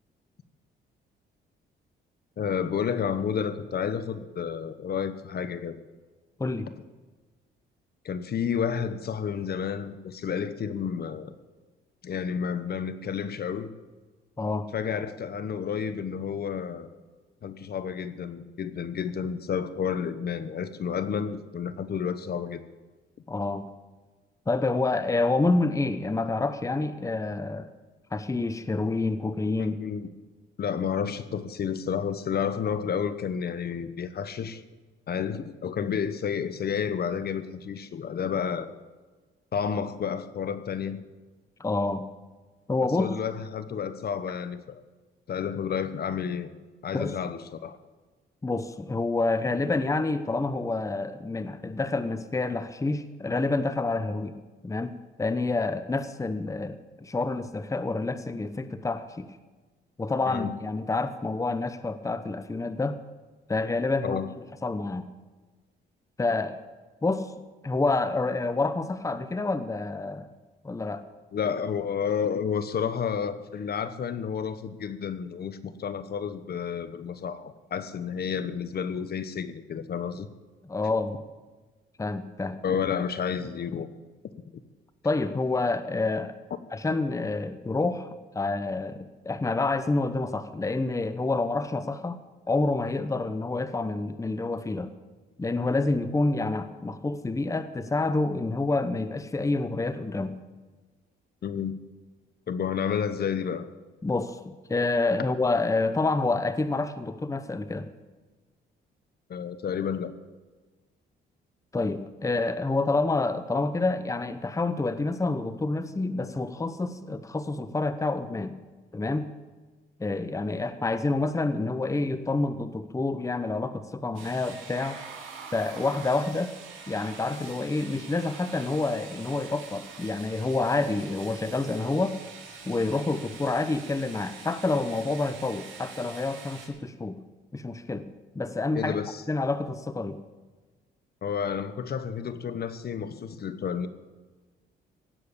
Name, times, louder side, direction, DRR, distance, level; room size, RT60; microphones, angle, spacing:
voice 1, 2.4-5.7 8.0-11.4 12.0-13.7 14.7-16.9 17.4-22.6 29.6-30.1 30.6-34.6 35.1-38.7 39.5-41.0 42.8-44.8 45.3-46.5 46.8-47.8 60.3-60.6 64.0-64.3 71.3-80.3 82.6-83.9 101.4-101.8 102.5-103.7 109.3-110.1 138.7-139.2 141.2-143.9, left 7 dB, 50° left, 12 dB, 1.1 m, -31 dB
voice 2, 14.4-14.7 23.3-23.7 24.5-27.7 28.1-29.8 41.6-42.1 42.7-43.1 46.9-47.2 48.4-54.4 54.6-59.3 60.0-63.0 63.5-64.2 64.6-65.1 66.2-66.6 67.0-67.3 67.6-70.3 70.6-71.0 80.6-81.2 82.0-82.6 85.0-86.4 86.7-92.2 92.5-94.9 95.4-100.4 104.0-107.9 111.7-118.5 118.9-119.3 120.0-125.0 125.5-126.5 126.9-132.2 132.6-137.2 137.5-138.1 138.3-139.0 139.3-140.2, left 3 dB, 15° left, 12 dB, 0.9 m, -28 dB
sound 1, 124.1-136.7, right 5 dB, 80° right, 3.3 m, -45 dB
17.0 x 7.7 x 8.5 m, 1.3 s
cardioid pair, 90°, 20 cm